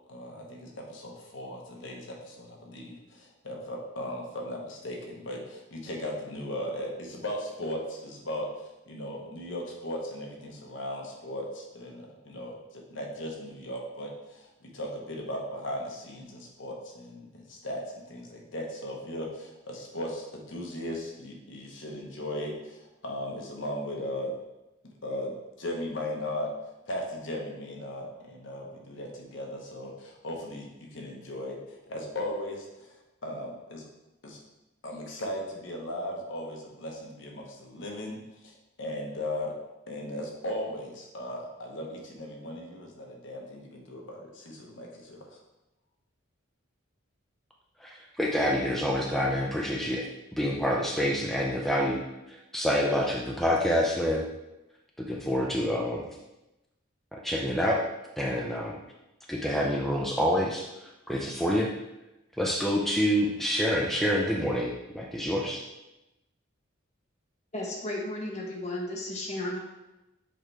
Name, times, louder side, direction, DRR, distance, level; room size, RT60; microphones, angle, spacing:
voice 1, 0.1-8.5 8.9-24.3 25.0-26.5 26.9-33.8 34.2-34.4 34.8-39.5 39.9-45.4, left 1 dB, 65° left, 0 dB, 1.1 m, -37 dB
voice 2, 47.8-50.1 50.3-52.0 52.3-54.2 55.0-56.0 57.1-57.8 58.2-58.8 59.3-61.7 62.4-65.6, equal, ahead, -2 dB, 0.4 m, -27 dB
voice 3, 67.5-69.6, left 1 dB, 35° left, -2 dB, 1.2 m, -34 dB
6.5 x 4.5 x 3.4 m, 0.97 s
head